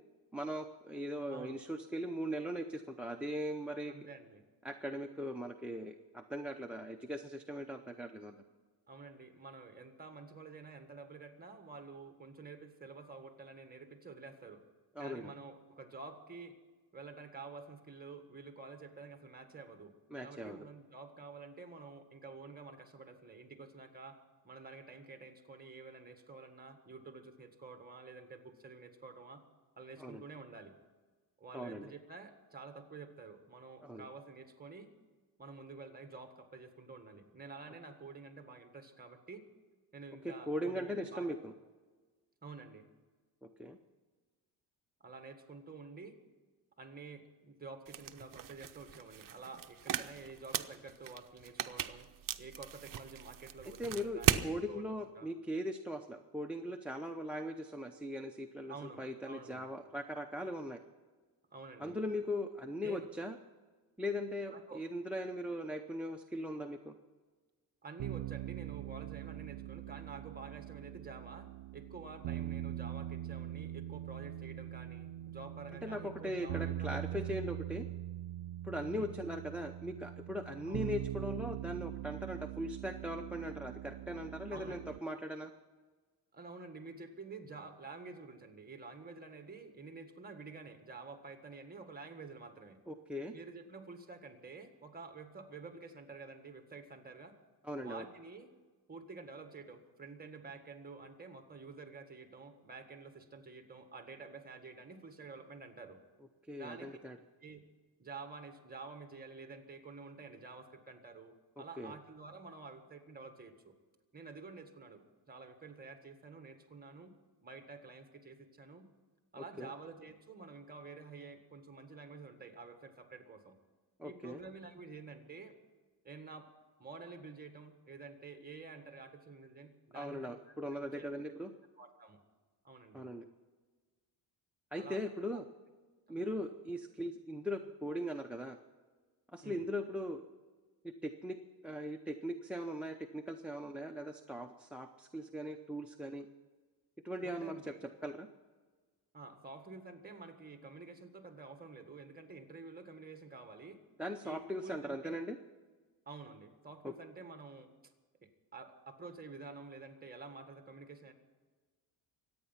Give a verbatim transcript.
మనం ఏదో అవును. ఇన్‌స్టిట్యూట్స్‌కెళ్ళి మూడు నెలల్లోనే ఇచ్చేసుకుంటాం. అదే మరి అంతే అండి. అకాడమిక్ మనకి అర్థం కావట్లేదు. ఆ ఎడ్యుకేషన్ సిస్టమ్ ఏంటో అర్థం కావట్లేదు మనకు. అవునండి. మనం ఎంత మంచి కాలేజయినా, ఎంత డబ్బులు కట్టినా వాళ్ళు కొంచెం నేర్పించి సిలబస్ అవగొట్టాలని నేర్పించి వదిలేస్తారు. కానీ అవునండి. మనం ఒక జాబ్‌కి వెళ్ళటానికి కావాల్సిన స్కిల్లు వీళ్ళు కాలేజ్ చెప్పేదానికి అసలు మ్యాచే అవ్వదు. మ్యాచే కాబట్టి అవ్వదు. మనం జాబ్ కావాలంటే మనం ఇంకా ఓన్‌గా మనం కష్టపడాల్సిందే. ఇంటికొచ్చినాక మనం దానికి టైం కేటాయించుకొని ఏవైనా నేర్చుకోవాలన్నా యూట్యూబ్‌లో చూసి నేర్చుకోవటమా, లేదంటే బుక్స్ చదివి నేర్చుకోవటమా అలా అవునండి. నేర్చుకుంటూనే ఉండాలి. వాళ్ళు ఎంత అవునండి. చెప్పినా చాలా తక్కువే చెప్తారు. మనం అవును. కావాల్సినవి నేర్చుకొని, మనం ముందుకు వెళ్ళడానికి జాబ్‌కి అప్లై చేసుకుంటూ ఉండాలి. నేను అలానే నాకు కోడింగ్ అంటే బాగా ఇంట్రెస్ట్ కాబట్టి, నేను ఓకే. ఇంకా కోడింగ్ కోడింగ్ అంటేనే ఇష్టం బాగా మీకు. అవునండి. ఓకే. అలా నేర్చుకుంటూ ఉండి, అన్ని జాబ్స్‌కి చిన్న చిన్నవి అప్లై చేస్తూ వచ్చేవాడిని. అలా ఎక్కడికైనా ఏ జాబ్‌కి తగ్గట్టు ఆ స్కిల్ నేర్చుకోవటం, ఏ కొత్త టెక్నాలజీ మార్కెట్‌లోకి అయితే మీరు వచ్చిందో దాన్ని కోడింగ్‌లో నేర్చుకోవడం ఇంకా. మీకేదిష్టం అసల? కోడింగ్‌లో చాలా లాంగ్వేజెస్ ఉన్నాయి. సి అని, సి ప్లస్ ప్లస్, అవును. పైథాన్, అవునండి. జావా రకరకాలుగున్నాయి. అవునండి. అందులో మీకు అన్నీ నేను వచ్చా? లేదంటే నాకు ఇందులో అయినా మీరు నైపుణ్యం, స్కిల్ ఉందా మీకు? అన్నీ వచ్చండి. నేను కాలేజ్ టైమ్‌లో అన్నీ నేర్చుకున్నాను. కానీ నాకు బాగా ఇష్టమైనదైతే జావా. ఎక్కువ టైం నేను జావాకి ఇచ్చేవాడిని. ఎక్కువ ప్రాజెక్ట్స్ చేయడం కానీ, జాబ్ పరంగా అంటే కానీ ఎక్కువ నాకొకటి జావా ఇక్కడ మీద వర్క్ క్లారిఫై చేశాను. చేయండి ఒకటి. ఇప్పుడు అన్నీ హ్మ్. వచ్చన్నారు కదా! మీకు ఇప్పుడు అన్నీ అవును. నేర్చుకోవడంలో దాన్ని ఒకటంటారంట ఫుల్ స్టాక్ డెవలప్‌మెంట్ అంటారు. అది కరెక్టేనంటారా? లేదా నేను అవునండి. తప్పు మాట్లాడానా? ఆ! అవునండి. మీరు చెప్పింది జా లాంగ్వేజ్ గురించండి. ఈ లాంగ్వేజ్‌లనేది ఎన్ని నేర్చుకున్నా విడిగానే. జావా, పైథాన్ ఇయన్నీ ఒక లాంగ్వేజ్‌లు మాత్రమే. ఓకే. మీరు చెప్పిన ఫుల్ స్టాక్ అంటే ఒక వెబ్ వెబ్ అప్లికేషన్ అంటారు గదండీ! వెబ్‌సైట్స్ అంటారుగా. అవునండి. అవును. వాటిని పూర్తిగా డెవలప్ చేయటం. ఫ్రంట్ ఎండ్, బ్యాక్ ఎండ్ అంటే మొత్తం యూజర్‌గా చేయటం. బ్యాక్ ఎండ్‌లో సిస్టమ్ చేయటం. ఆ డేటాబేస్ యాడ్ చేయడాన్ని ఫుల్ స్టాక్ డెవలప్‌మెంట్ అంటారు. ఓకే. దానికి అదండి తేడా. ఈ జావా నెస్ జావా మీద చేయాలి. లేదంటే కొన్ని ఉంటాయండి. జావా స్క్రిప్ట్ అంటారు. అలా ఓకే. ఆటిల ద్వారా మనం ఆ వెబ్‌సైట్‌ని డెవలప్ చేయొచ్చు. నేను అది గూడా నేర్చుకున్నాను. చాలా వెబ్‌సైట్‌లు తయారు చేశాను, నేర్చుకున్నాను. బయట క్లయింట్స్‌కి చేసిచ్చాను. అలా ఓకే. జావాలో చేయొచ్చు. మనం ఇంకా వేరే హై కొంచెం మంచి లాంగ్వేజ్‌లు ఉంటాయి. ఆ వెబ్‌సైట్ సెపరేట్ కోసం. ఈ ఓకే. ప్రోగ్రామింగ్ లాంగ్వేజ్ ఏందంటే, ఏదన్నా మోడల్‌ని బిల్డ్ చేయటం, లేదంటే ఏఐ అంటారు ఆర్టిఫిషియల్ ఇంటెలిజెన్స్ దాన్ని అవునండి. అవును. దాన్ని ఇప్పుడున్నది బిల్డ్ అదే కదండీ చేయడానికి ఇప్పుడు. వాడతాము. అవునండి. అవునండి. అలా అయితే ఇప్పుడు మీరు చెప్పండి. ఈ స్కిల్స్ ఇందులో ఇప్పుడు కోడింగ్ అన్నారు కదా! అసలు హ్మ్. ఇందులో ఇప్పుడు ఈ టెక్నిక్ ఆహ్, ఈ టెక్నిక్స్ ఏమైనా ఉన్నాయా? టెక్నికల్స్ ఏమైనా ఉన్నాయా? లేదా స్టాఫ్ సాఫ్ట్ స్కిల్స్ గాని, టూల్స్ గాని ఇటువంటియేమన్నా మాకు ఉంటాయండి. చెప్ చెప్పగలరా? ఆ! సాఫ్ట్ స్కిల్స్ అంటే మనకి కమ్యూనికేషన్‌తో పెద్ద అవసరం లేదు. ఎందుకంటే ఇంటర్వ్యూలో కమ్యూనికేషన్ కావాలి. దాన్ని ఈ సాఫ్ట్ స్కిల్స్ టూల్స్ అంటారు అంటే అంతేనండి? అవునండి. Soft okay. స్కిల్స్ అంటే మనం ఎ అ అప్రోచ్ అయ్యే విధానం లేదంటే ఎలా మాట్లాడతాం కమ్యూనికేషన్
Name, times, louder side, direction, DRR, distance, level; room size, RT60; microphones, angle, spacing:
voice 1, 0.3-3.9 4.6-8.4 15.0-15.3 20.1-20.7 30.0-30.2 31.5-31.9 33.8-34.1 40.5-41.5 43.4-43.8 53.8-60.8 61.8-63.4 64.0-66.9 75.8-77.9 78.6-85.5 92.9-93.4 97.6-98.0 106.5-107.2 111.8-112.0 119.4-119.7 124.0-124.4 129.9-131.5 132.9-133.3 134.7-135.4 136.1-138.6 139.3-140.2 140.8-141.4 141.6-146.3 147.0-147.5 148.0-148.3 154.0-155.4 156.8-156.9, equal, 5° right, 7 dB, 0.6 m, -40 dB
voice 2, 3.9-4.4 8.9-14.6 15.0-16.5 16.9-19.9 20.2-29.4 29.8-30.7 31.4-34.9 35.4-39.4 39.9-41.3 42.4-42.9 45.0-46.2 46.8-52.1 52.4-54.8 55.1-55.3 58.7-59.7 61.5-62.0 62.8-63.1 64.5-64.8 67.8-77.0 77.2-77.4 78.9-79.1 80.6-80.9 84.5-85.0 86.3-92.8 93.3-97.4 97.8-98.5 98.9-106.0 106.6-106.9 107.4-107.6 108.0-113.7 114.1-115.0 115.3-117.1 117.4-118.9 119.3-123.6 124.0-125.6 126.0-126.5 126.8-131.1 131.8-132.2 132.6-133.1 134.8-135.0 136.1-136.4 139.4-139.7 147.2-147.8 149.1-153.8 154.2-155.2 156.0-157.7 158.2-161.1, right 4 dB, 20° right, 6 dB, 1.7 m, -50 dB
sound 1, 47.9-54.5, right 10 dB, 50° right, 0.7 m, -37 dB
sound 2, 68.0-85.0, right 14 dB, 85° right, 0.5 m, -42 dB
24.0 x 9.2 x 5.7 m, 1.3 s
wide cardioid pair, 150°, 43 cm